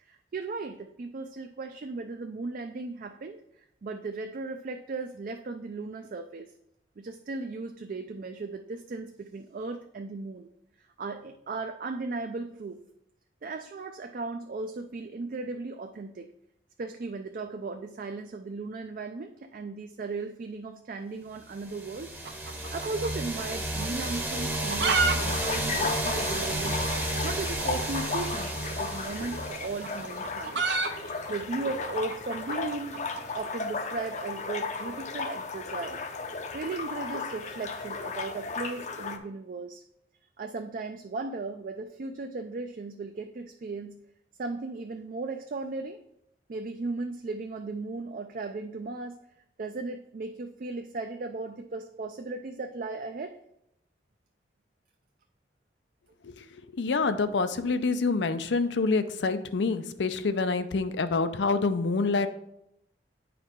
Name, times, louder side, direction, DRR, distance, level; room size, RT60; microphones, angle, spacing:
voice 1, 0.0-3.4 3.8-6.5 7.0-10.5 10.8-12.8 13.4-16.3 16.8-22.1 22.7-27.0 27.2-30.6 31.3-33.0 33.3-36.0 36.5-39.8 40.4-44.0 44.4-46.0 46.5-49.2 49.6-53.4, right 3 dB, 50° right, 6 dB, 0.4 m, -36 dB
sound 1, 21.6-30.3, right 1 dB, 10° right, 0.8 m, -32 dB
sound 2, 22.2-23.5 23.8-23.9 24.4-25.2 25.4-25.5 25.7-25.8 26.4-26.5 27.7-27.9 29.0-33.3, right 4 dB, 75° right, 0.7 m, -30 dB
sound 3, 25.2-39.2, left 4 dB, 45° left, 0.6 m, -35 dB
voice 2, 56.7-62.3, left 4 dB, 90° left, 11 dB, 0.5 m, -27 dB
8.9 x 4.7 x 3.6 m, 0.79 s
head